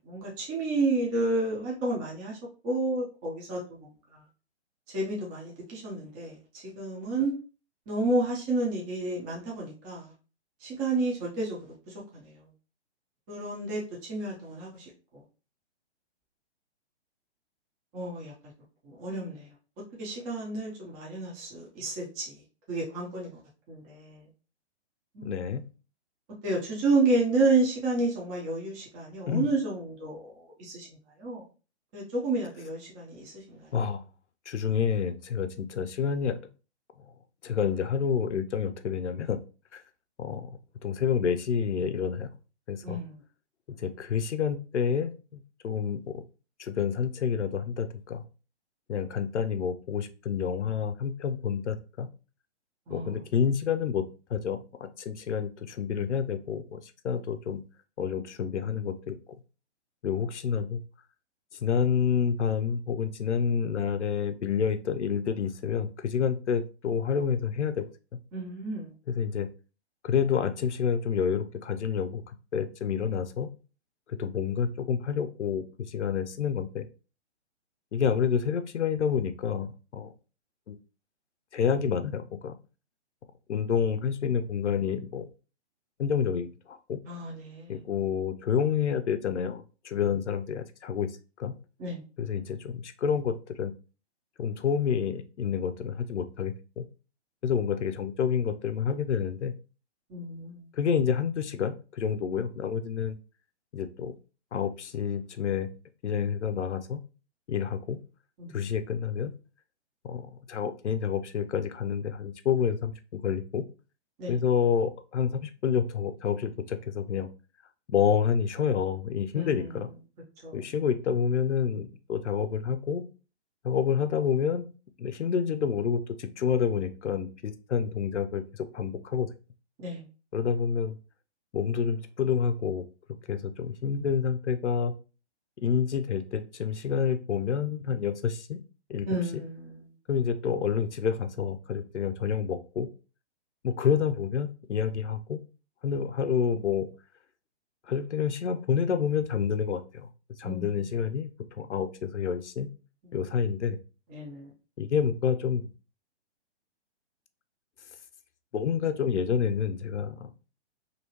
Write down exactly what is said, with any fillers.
뭔가 취미를 활동을 많이 하셨고 거기서도 뭔가 재미도 많이 느끼셨는데 지금은 너무 하시는 일이 많다 보니까 시간이 절대적으로 부족하네요. 그런데 또 취미 활동을 하고 싶고. 어 약간 조금 어렵네요. 어떻게 시간을 좀 마련할 수 있을지 그게 관건인 것 같은데. 네. 음. 어때요? 주중에는 시간이 정말 여유 시간이 어느 정도 있으신가요? 그 조금이라도 여유 시간이 있으신가요? 아 주중에 제가 진짜 시간이 어 제가 인제 하루 일정이 어떻게 되냐면 어 보통 새벽 네 시에 일어나요. 그래서 음. 이제 그 시간대에 좀 뭐 주변 산책이라도 한다든가 그냥 간단히 뭐 보고 싶은 영화 한 편 본다든가 뭐 근데 어. 긴 시간은 못 하죠. 아침 시간에 또 준비를 해야 되고 뭐 식사도 좀 어느 정도 준비하는 것도 있고 그리고 혹시나 뭐 지난밤 혹은 지난날에 밀려 있던 일들이 있으면 그 시간대 또 활용해서 해야 되거든요. 음. 그래서 인제 그래도 아침 시간을 좀 여유롭게 가지려고 그때쯤 일어나서 그래도 뭔가 쪼금 하려고 그 시간을 쓰는 건데 이게 아무래도 새벽 시간이다 보니까 어 좀 제약이 많아요. 뭔가 어 운동할 수 있는 공간이 뭐 한정적이기도 하고 아 네. 그리고 조용해야 되잖아요, 주변 사람들이 아직 자고 있으니까. 네. 그래서 이제 좀 시끄러운 것들은 좀 소음이 있는 것들은 하지 못하게 되고 그래서 뭔가 되게 정적인 것들만 하게 되는데 음. 그게 인제 한두 시간 그 정도고요. 나머지는 이제 또 아홉 시쯤에 디자인 회사 나가서 일하고 두 음. 시에 끝나면 어 작업 개인 작업실까지 가는데 한 십오 분에서 삼십 분 걸리고 네. 그래서 한 삼십 분 정도 작업실 도착해서 그냥 멍하니 쉬어요, 이 힘드니까. 음. 그 그쵸. 쉬고 있다 보면은 또 작업을 하고 작업을 하다 보면 네 힘든지도 모르고 또 집중하다 보니깐 비슷한 동작을 계속 반복하거든요. 네. 그러다 보면 몸도 좀 찌뿌둥하고 그렇게 해서 좀 힘든 상태가 인지될 때쯤 시간을 보면 한 여섯 시 일곱 시 음. 그럼 이제 또 얼른 집에 가서 가족들이랑 저녁 먹고 뭐 그러다 보면 이야기하고 하느 하루 뭐 가족들이랑 시간 보내다 보면 잠드는 것 같아요. 그 잠드는 음. 시간이 보통 아홉 시에서 열 시 요 음. 사이인데 네네. 이게 뭔가 좀 뭔가 좀 예전에는 제가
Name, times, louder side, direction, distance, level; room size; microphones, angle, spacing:
voice 1, 0.1-2.4 2.6-3.9 4.9-6.4 6.8-7.3 7.9-10.1 10.6-11.6 12.1-12.2 13.3-13.8 14.1-14.7 17.9-18.3 18.9-19.5 20.0-22.3 22.7-23.4 23.7-24.2 25.1-25.5 26.4-30.3 30.6-30.9 31.2-31.4 31.9-33.6 42.8-43.2 52.9-53.2 68.3-68.9 87.1-87.8 91.8-92.0 100.1-100.7 108.4-108.5 114.2-114.4 119.3-119.7 120.4-120.6 129.8-130.0 139.1-139.8 150.4-150.7 154.1-154.5, right 2 dB, 20° right, 0.9 m, -30 dB
voice 2, 25.2-25.6 29.3-29.5 33.7-34.0 34.5-36.4 37.4-39.4 39.7-39.8 40.2-42.3 42.7-43.0 43.8-46.2 46.6-48.2 48.9-52.1 52.9-54.0 54.3-57.6 58.0-59.2 60.0-60.8 61.6-67.9 69.1-69.5 70.0-72.2 72.5-73.5 74.1-76.9 77.9-80.1 80.7-80.8 81.5-82.6 83.5-85.3 86.0-87.0 87.7-91.1 91.4-91.6 92.2-93.7 94.4-96.8 97.4-99.5 100.7-103.2 103.7-104.1 104.5-105.7 106.0-107.0 107.5-108.0 108.5-109.3 110.0-113.6 114.3-117.3 117.9-119.9 120.5-123.0 123.6-124.7 125.0-129.3 130.3-131.0 131.5-132.8 133.3-134.9 135.6-138.6 138.9-139.1 139.3-139.4 140.1-142.9 143.6-145.4 145.8-146.9 147.9-150.1 150.4-151.3 151.6-152.7 153.1-153.8 154.8-155.6 158.5-160.3, left 7 dB, 80° left, 0.6 m, -28 dB
2.9 x 2.7 x 2.9 m
hypercardioid pair, 140°, 34 cm